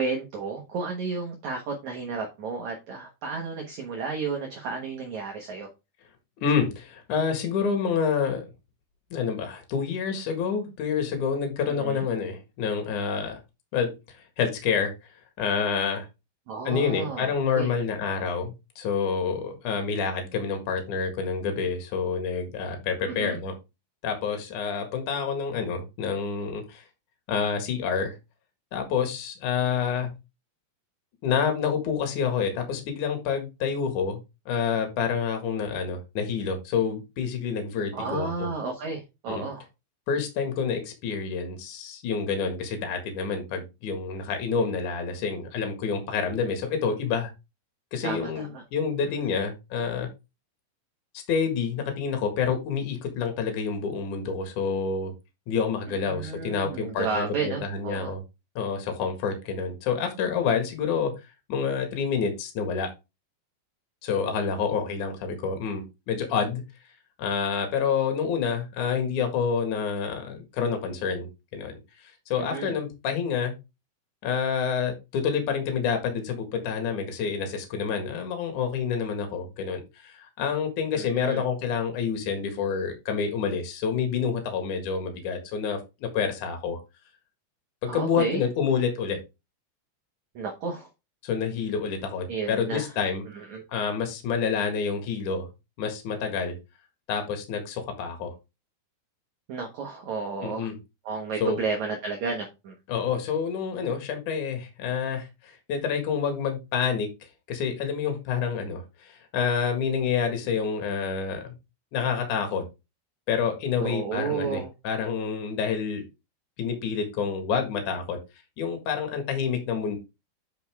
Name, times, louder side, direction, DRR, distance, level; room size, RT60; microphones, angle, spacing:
voice 1, 0.0-5.7 11.7-12.1 16.5-17.7 23.1-23.4 37.9-39.7 48.0-48.6 55.9-58.1 72.3-72.7 80.9-81.4 87.8-88.4 90.4-90.9 92.3-92.9 93.3-93.6 99.5-100.7 101.0-102.7 113.8-114.7, right 4 dB, 65° right, 1 dB, 1.8 m, -32 dB
voice 2, 6.4-8.5 9.1-13.4 13.7-14.9 15.4-16.1 16.6-23.6 24.0-26.8 27.3-28.1 28.7-30.1 31.2-34.2 34.5-38.5 39.3-39.4 40.1-47.3 47.9-50.1 51.3-55.1 55.5-58.2 58.6-61.1 61.5-62.9 64.0-66.6 67.2-71.7 72.0-73.5 74.2-86.8 87.8-89.2 91.2-93.2 93.7-95.5 95.8-96.6 97.1-98.3 100.4-100.8 101.4-101.6 102.9-107.1 107.5-111.5 111.9-112.6 113.3-116.0 116.6-118.2 118.6-120.0, left 6 dB, 55° left, 5 dB, 2.7 m, -28 dB
8.3 x 6.1 x 3.5 m, 0.26 s
omnidirectional pair, 5.3 m